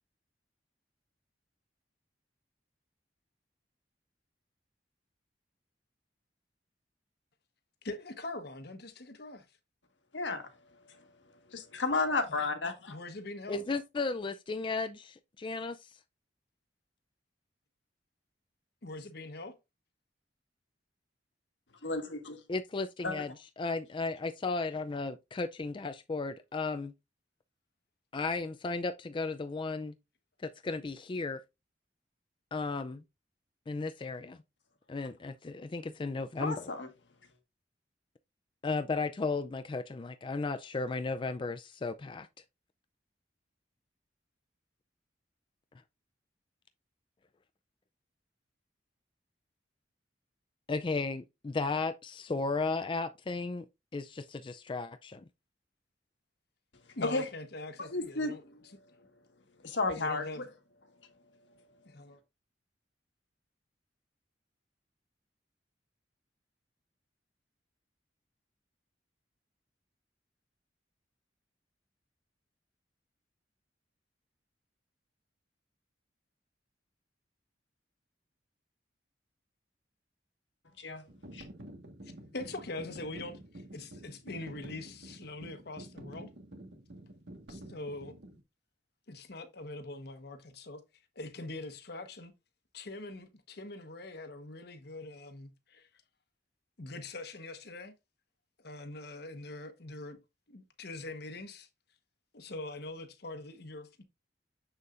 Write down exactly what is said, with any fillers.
Get in the car, Rhonda, and just take a drive. Yeah. Just come on up, Rhonda. Where's it being held? Is this the listing edge, Janice? Where's it being held? It's listing okay. edge. I, I I saw it on the coaching dashboard. Um, I am signed up to go to the one that's going to be here, um, in this area. I mean, I, th- I think it's in November. Awesome. Uh, but I told my coach, I'm like, I'm not sure. My November is so packed. Okay, that Sora app thing is just a distraction. No, okay. I can't access it. The... Sorry, Howard. Have... You. It's okay. I was gonna say we don't. It's it's being released slowly across the world, so it's not available in my market. So it can be a distraction. Tim and Tim and Ray had a really good um, good session yesterday, and uh, in their their Tuesday meetings. So I know that's part of the, your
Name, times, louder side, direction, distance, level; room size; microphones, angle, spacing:
voice 1, 7.8-9.5 12.9-13.6 18.8-19.5 56.9-58.4 60.0-60.5 61.9-62.2 82.0-86.3 87.5-88.2 89.1-90.8 91.1-92.3 92.7-95.9 96.8-97.9 98.6-100.2 100.5-101.7 102.3-104.0, left 2 dB, 65° left, 1.1 m, -43 dB
voice 2, 11.5-13.0 21.8-22.4 23.0-23.1 36.4-36.9 57.1-57.2 57.8-58.4 59.6-60.5 80.8-81.0 81.3-81.5, left 3 dB, 80° left, 1.5 m, -33 dB
voice 3, 13.5-16.0 22.5-26.9 28.1-29.9 30.4-31.4 32.5-33.0 33.7-34.4 34.9-36.7 38.6-42.3 50.7-53.7 53.9-55.2, left 3 dB, 30° left, 0.4 m, -35 dB
sound 1, 81.1-88.4, right 1 dB, 70° right, 1.5 m, -49 dB
7.1 x 6.6 x 2.5 m
head